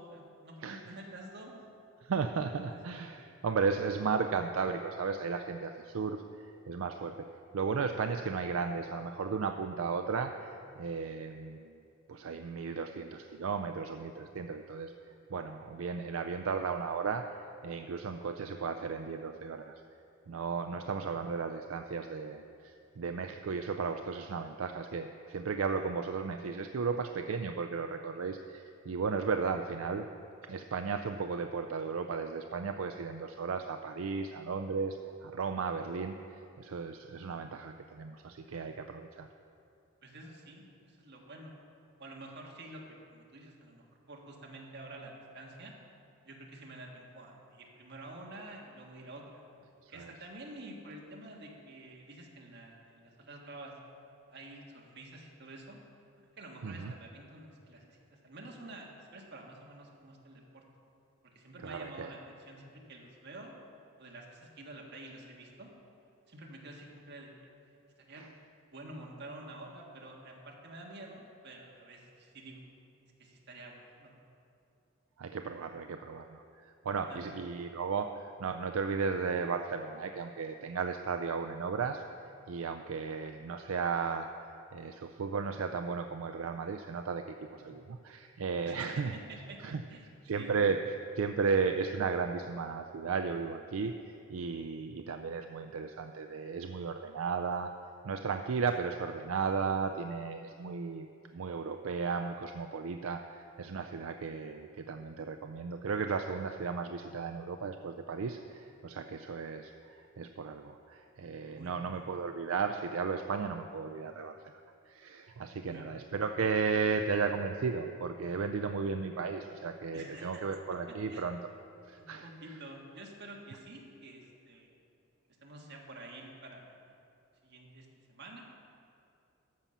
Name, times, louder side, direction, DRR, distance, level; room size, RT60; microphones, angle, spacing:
voice 1, 0.0-1.6 2.6-2.8 3.2-3.3 20.6-21.0 40.0-41.5 42.0-42.8 43.1-45.7 46.2-49.4 49.9-53.7 54.3-55.8 56.2-60.6 61.2-63.5 64.0-65.7 66.3-67.5 68.0-68.2 68.7-72.6 73.2-74.1 76.9-77.3 87.6-87.8 88.6-90.1 90.3-90.6 111.5-112.1 115.6-115.8 119.9-120.4 120.9-121.3 121.9-124.7 125.4-126.7 127.4-128.5, right 2 dB, 55° right, -1 dB, 1.6 m, -49 dB
voice 2, 2.0-11.8 12.1-14.9 15.3-19.8 20.3-30.1 30.4-39.3 49.8-50.1 56.6-56.9 61.6-62.1 68.2-68.3 75.2-82.0 82.5-84.3 84.7-89.2 89.6-89.8 90.3-90.8 91.2-94.0 94.3-97.7 98.0-114.4 114.9-121.4 121.9-122.3, right 5 dB, 75° right, 6 dB, 0.4 m, -35 dB
13.0 x 7.2 x 5.5 m, 2.6 s
head